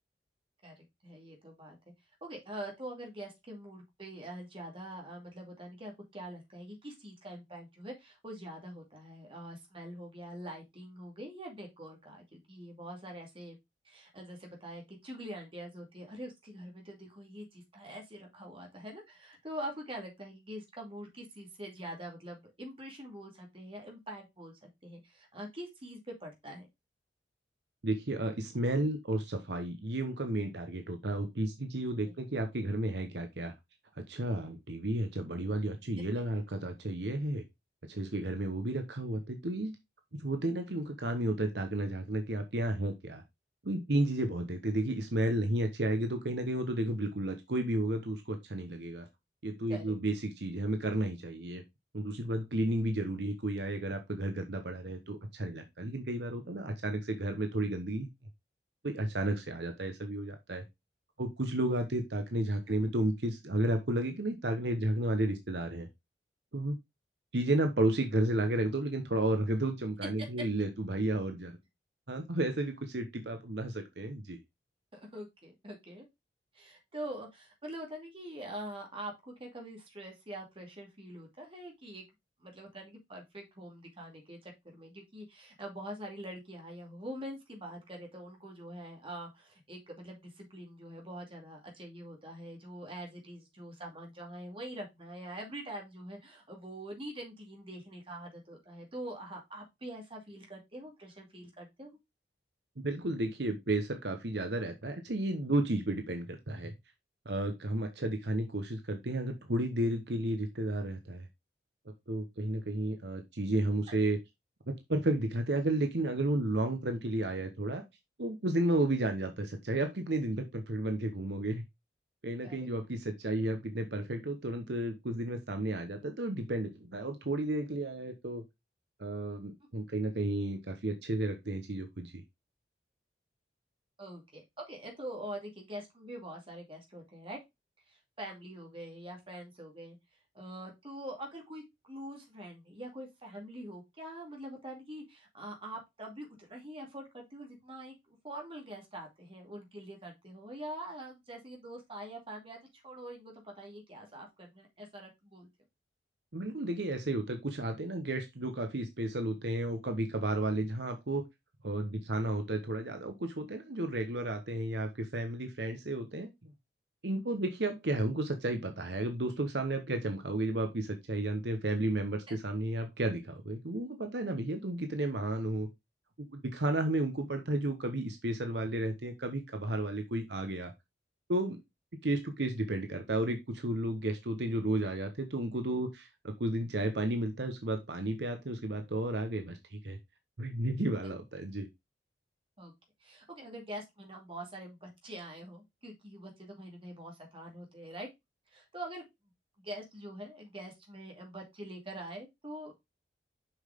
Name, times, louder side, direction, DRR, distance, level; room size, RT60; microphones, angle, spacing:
voice 1, 0.6-1.8 2.2-13.6 13.8-26.7 32.0-32.2 49.7-50.0 62.8-62.9 74.9-76.1 76.5-82.0 82.4-101.9 113.9-114.0 122.4-122.7 134.0-137.4 137.9-140.0 140.3-152.6 152.8-155.5 170.0-170.2 172.3-172.4 192.6-192.7 193.0-198.1 198.5-199.1 199.6-202.8, right 1 dB, 30° right, 1 dB, 2.4 m, -45 dB
voice 2, 27.8-33.5 34.0-37.4 37.8-39.7 40.1-43.2 43.6-49.1 49.4-51.6 51.9-58.1 58.8-60.6 61.2-65.9 66.5-66.8 67.3-71.6 72.1-74.4 102.8-106.7 107.2-111.2 112.1-114.2 114.7-117.8 118.2-121.6 122.2-128.4 129.0-132.2 156.3-161.2 161.6-166.5 167.0-175.7 176.2-180.7 181.3-181.6 182.0-190.0 190.4-191.7, right 1 dB, 70° right, 6 dB, 1.1 m, -32 dB
7.0 x 5.7 x 3.6 m, 0.20 s
head